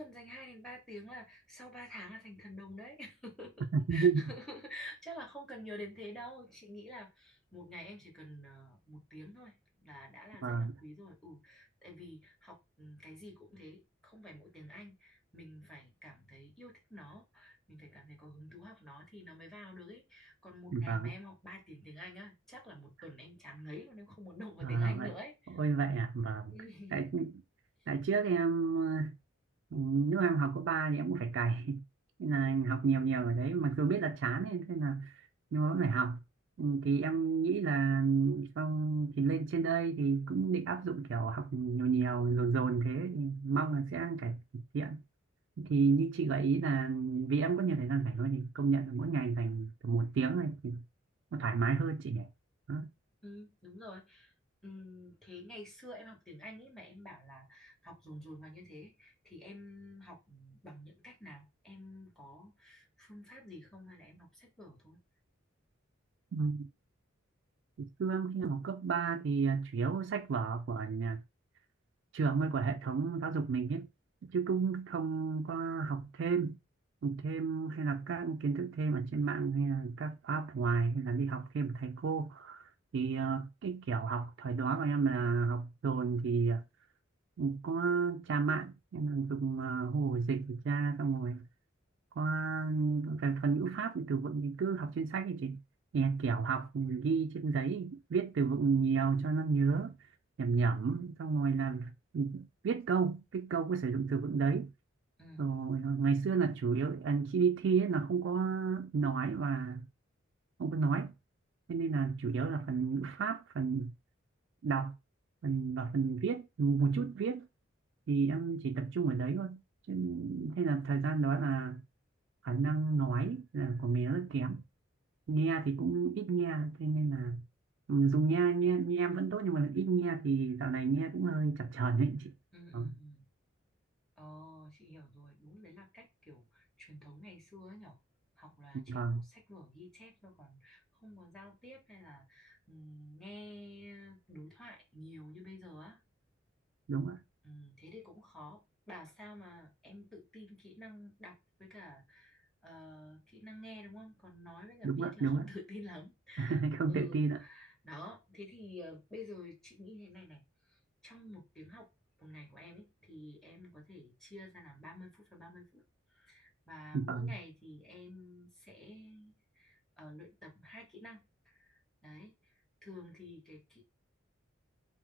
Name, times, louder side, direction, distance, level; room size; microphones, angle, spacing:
voice 1, 0.0-26.0 26.5-27.1 27.8-27.9 53.2-54.3 54.6-65.0 105.2-105.4 132.5-133.2 134.2-138.0 138.4-146.0 147.4-148.6 148.9-156.6 156.9-160.4 160.7-161.9 162.2-165.8 166.1-172.5 172.8-173.8, left 1 dB, ahead, 1.1 m, -50 dB
voice 2, 3.7-4.2 10.4-10.7 20.7-21.1 24.6-25.1 25.5-26.5 26.9-27.3 27.9-29.2 29.7-31.8 32.2-36.2 36.6-45.0 45.6-50.8 51.3-52.3 52.7-52.9 66.3-66.7 67.8-71.2 72.1-73.9 74.2-76.6 77.0-82.6 82.9-86.6 87.4-91.4 92.2-95.6 95.9-100.0 100.4-104.7 105.4-109.8 110.6-111.1 111.7-113.9 114.6-115.0 115.4-117.5 118.1-119.6 119.9-121.8 122.4-124.6 125.3-127.4 127.9-132.3 132.7-132.9 138.7-139.3 146.9-147.2 154.8-155.5 156.4-157.4 166.9-167.3, right 5 dB, 60° right, 0.3 m, -31 dB
4.4 x 2.0 x 3.7 m
head